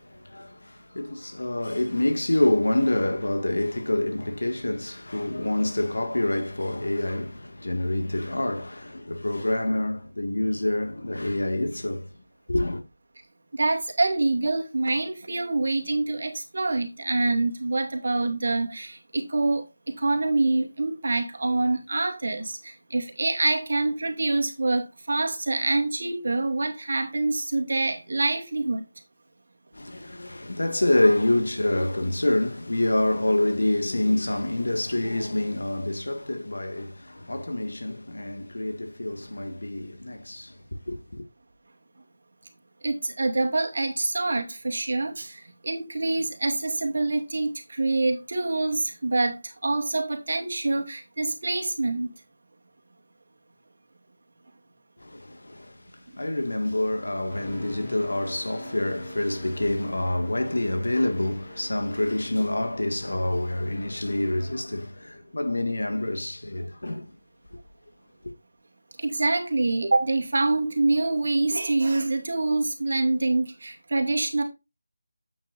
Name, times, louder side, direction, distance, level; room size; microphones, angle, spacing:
voice 1, 0.0-12.1 12.5-12.8 29.7-40.6 40.9-41.2 55.0-67.1, left 1 dB, 85° left, 2.0 m, -27 dB
voice 2, 13.5-28.8 42.8-52.1 69.0-74.4, right 2 dB, 55° right, 2.6 m, -26 dB
sound 1, 57.3-65.1 65.6-65.8, left 1 dB, 10° left, 3.7 m, -46 dB
8.7 x 8.3 x 2.7 m
figure-of-eight pair, 175°, 0 cm